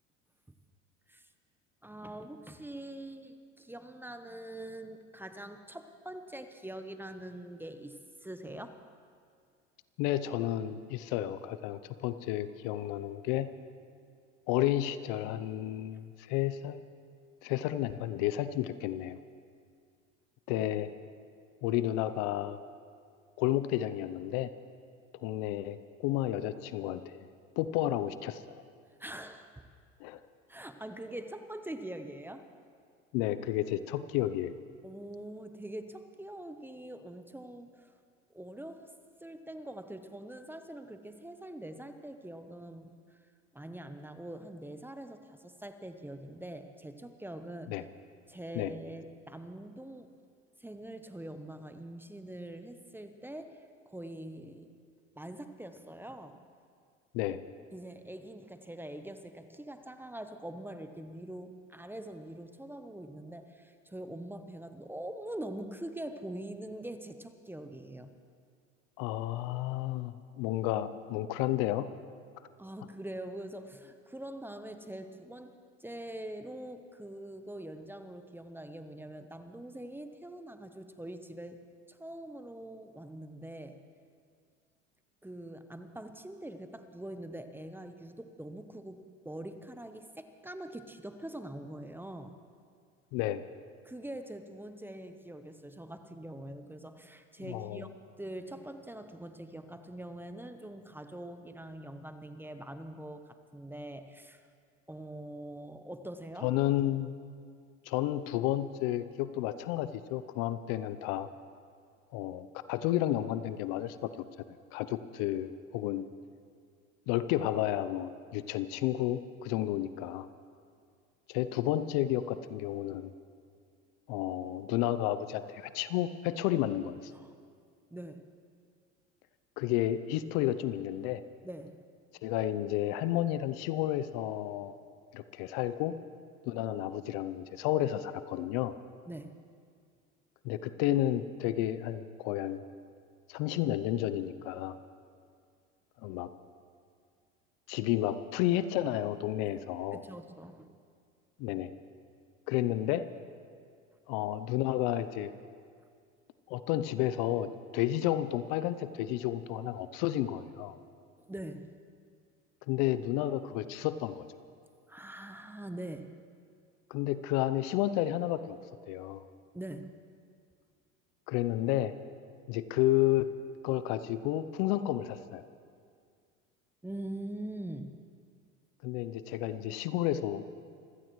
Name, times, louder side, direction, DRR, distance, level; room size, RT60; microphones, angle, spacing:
voice 1, 1.8-8.8 20.6-20.7 29.0-29.7 30.5-32.5 34.8-37.9 38.3-38.9 39.2-43.2 43.5-47.8 48.3-50.1 50.6-54.7 55.1-56.4 57.7-68.1 72.6-75.5 75.8-81.6 81.9-83.8 85.2-92.4 93.8-104.5 104.9-106.5 127.1-127.4 127.9-128.2 131.4-131.8 139.1-139.4 149.5-149.6 149.9-150.7 161.2-161.7 164.9-166.1 169.5-169.9 176.8-177.9, right 1 dB, 5° right, 8 dB, 0.9 m, -44 dB
voice 2, 10.0-13.5 14.5-16.8 17.4-19.2 20.5-20.9 21.6-22.6 23.4-24.5 25.1-27.3 27.6-28.4 30.0-30.2 33.1-34.5 47.7-47.8 48.5-48.7 57.1-57.4 69.0-71.9 93.1-93.4 97.5-97.9 106.4-107.1 107.9-111.3 112.1-114.0 114.7-116.1 117.1-120.3 121.3-123.1 124.1-127.1 129.6-131.2 132.2-134.8 135.1-135.9 136.5-138.7 140.4-142.6 143.3-144.8 146.0-146.3 147.7-150.0 151.4-151.7 152.5-153.1 154.1-155.3 156.5-157.5 157.7-160.8 162.7-164.2 166.9-168.6 168.9-169.2 171.3-171.9 172.5-173.3 173.6-175.5 178.8-180.5, left 13 dB, 55° left, 13 dB, 0.7 m, -31 dB
26.0 x 16.5 x 3.2 m, 2.1 s
hypercardioid pair, 80°, 38 cm